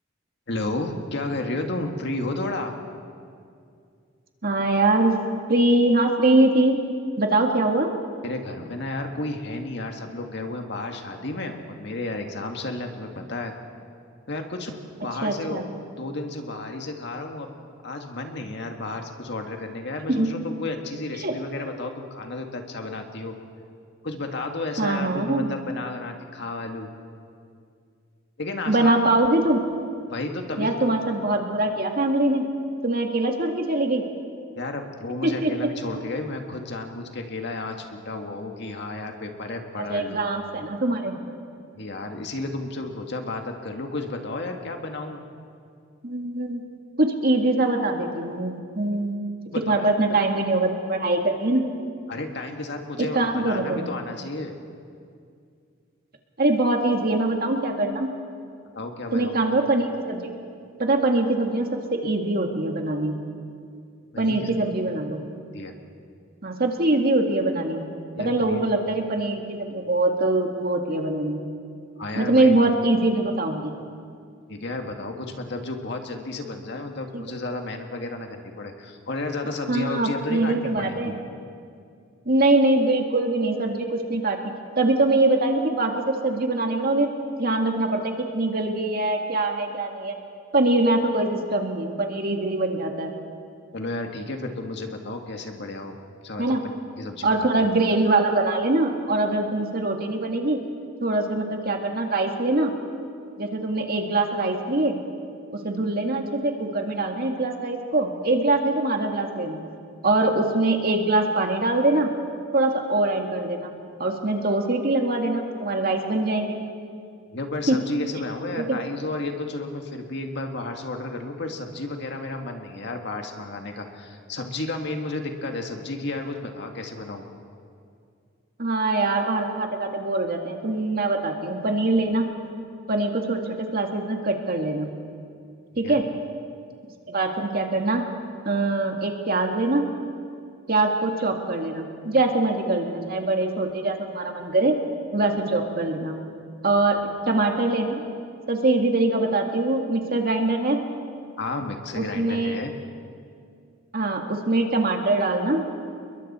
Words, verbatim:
Hello. क्या कर रहे हो तुम? फ्री हो थोड़ा? हाँ यार, फ्री। हाँ, फ्री ही थी। बताओ क्या हुआ। मेरे घर में ना यार कोई है नहीं यार, सब लोग गए हुए हैं बाहर शादी में, और मेरे यार एग्जाम चल रहे हैं, तुम्हें पता है। तो यार कुछ अच्छा बाहर से, अच्छा। दो दिन से बाहर ही से खा रहा हूँ। अब आज मन नहीं है यार बाहर से कुछ ऑर्डर करने का। यार मैं सोच रहा हूँ तुम कोई अच्छी सी रेसिपी वगैरह बताओ, तुम खाना तो इतना अच्छा बनाती हो। कुछ बता दो ऐसा हाँ यार जो मैं हाँ, मतलब बना बना के खा वालूं, लेकिन बना आसान हो। पाओगे तुम? वही तो, तभी यार तो तुम्हारे तुम। साथ बहुत बुरा किया फैमिली ने, तुम्हें अकेला छोड़ के चली गई। यार अब वो मुझे अकेला नहीं छोड़ के गई, मैं खुद जानबूझ के अकेला यहाँ छूटा हुआ हूँ कि हाँ यार पेपर है, अच्छा, पढ़ लूँ। एग्जाम्स है ना तुम्हारे। यार इसीलिए तुमसे सोचा बात बात कर लूं, कुछ बताओ यार क्या बनाऊं। हम्म, कुछ इजी सा बता देती हूँ। हम्म, क्योंकि बताओ तुम्हारे पास इतना तुमने। टाइम भी नहीं होगा, तुम्हें पढ़ाई करनी है ना। अरे टाइम के साथ मुझे एक काम करो बनाना भी तुम। तो आना चाहिए। अरे बहुत इजी है, मैं बताऊँ क्या करना। बताओ क्या तुम एक बनाऊं। काम करो, पनीर की सब्जी। पता है, पनीर की सब्जियां सबसे इजी होती है बनानी। पनीर पनीर की सब्जी बना लो। होती है। हाँ, सबसे इजी होती है बनानी। पता यार है, लोगों को पनीर। लगता है कि पनीर की सब्जी बहुत वो होती है बनानी। हाँ मैं यार तुम्हें एक वही। बहुत इजी वे बताऊंगी। ठीक है यार बताओ कुछ, मतलब जो बहुत जल्दी से बन जाए, मतलब ठीक है। मुझे ज्यादा मेहनत वगैरह ना करनी पड़े। और यार ज्यादा सब्जियां हाँ, वब्जियां तो नहीं इजी काटनी सी बात है। पड़ेंगी। नहीं नहीं, बिल्कुल भी नहीं, सब्जी कुछ नहीं काटनी। तभी तो मैं ये बता रही थी कि बाकी सब सब्जी बनाने में ना उन्हें ध्यान रखना पड़ता है कितनी गल गई है, क्या है क्या नहीं है। पनीर में ऐसा कोई सिस्टम नहीं है, पनीर इजीली बन जाता है। चलो यार ठीक है, फिर तुम मुझे बताओ कैसे बढ़िया हो अच्छा, है मतलब ना। पनीर की सब्जी और बना थोड़ा पाऊँ। ग्रेवी वाला बना लेना। और अगर तुमसे रोटी नहीं बनेगी, थोड़ा सा मतलब क्या करना, राइस लेना। जैसे तुमने एक गिलास राइस लिए, उसे धुल लेना अच्छे से, कुकर में डालना एक गिलास राइस को। एक गिलास नहीं, तुम आधा गिलास लेना। और उसमें एक गिलास पानी डाल देना। थोड़ा सा और ऐड कर देना। और उसमें दो सीटी लगवा देना, तुम्हारे राइस बन जाएंगे। ये पर सब्जी कैसे बनाऊंगा यार? ठीक है। राइस और ये तो चलो मैं फिर भी एक बार बाहर से ऑर्डर कर लूं, पर सब्जी वगैरह मेरा मन नहीं है यार बाहर से मंगाने का। सब्जी का मेन मुझे दिक्कत है, सब्जी की यार कुछ बता कैसे बनाऊं। हाँ यार, बाहर का खाते खाते बोर हो जाते हैं तुम। मैं बताती हूँ, पनीर लेना। पनीर को छोटे छोटे स्लाइसेस में कट कर लेना। ठीक ठीक है। है। उसके बाद तुम क्या करना, अ, एक प्याज लेना। प्याज को चॉप कर लेना। जैसे मर्जी कर लेना, चाहे बड़े छोटे जैसा तुम्हारा मन करे वैसे चॉप कर लेना। और टमाटर लेना। सबसे इजी तरीका बताती हूँ, मिक्सर ग्राइंडर है। हाँ मिक्सर ग्राइंडर उसमें, है। हाँ, उसमें टमाटर डालना।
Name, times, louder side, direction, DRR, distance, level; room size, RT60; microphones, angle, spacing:
voice 1, 0.5-2.7 8.2-13.5 14.3-14.7 15.0-15.7 16.0-17.5 17.8-23.3 24.0-26.9 28.4-29.0 30.1-31.0 34.6-40.3 41.8-45.2 49.5-50.2 52.1-54.6 58.7-59.4 64.1-64.5 65.5-65.7 68.2-68.6 72.0-72.6 74.5-81.1 93.7-95.9 96.2-97.5 117.3-127.2 135.8-136.0 151.4-152.7, left 2 dB, 60° left, 4 dB, 1.9 m, -32 dB
voice 2, 4.4-5.2 5.5-6.8 7.2-7.9 15.2-15.6 20.1-20.3 21.2-21.3 24.8-25.5 28.7-29.6 30.6-32.5 32.8-34.0 35.2-35.5 39.9-41.2 46.0-46.6 47.0-49.2 49.7-51.6 53.1-53.9 56.4-58.1 59.1-60.3 60.8-63.2 64.2-65.2 66.4-67.8 68.2-71.4 72.2-73.7 77.1-77.2 79.7-81.1 82.3-84.4 84.8-87.1 87.4-90.1 90.5-93.1 96.4-96.6 97.2-100.6 101.0-102.8 103.4-105.0 105.5-109.6 110.0-112.1 112.5-113.7 114.0-116.6 117.7-117.8 118.6-118.8 128.6-132.3 132.9-134.9 135.8-136.0 137.1-138.0 138.5-139.9 140.7-144.8 145.1-146.2 146.6-147.0 147.3-148.0 148.5-150.8 152.0-152.6 153.9-155.6, right 2 dB, 50° right, 3 dB, 2.0 m, -23 dB
28.5 x 22.0 x 4.4 m, 2.3 s
head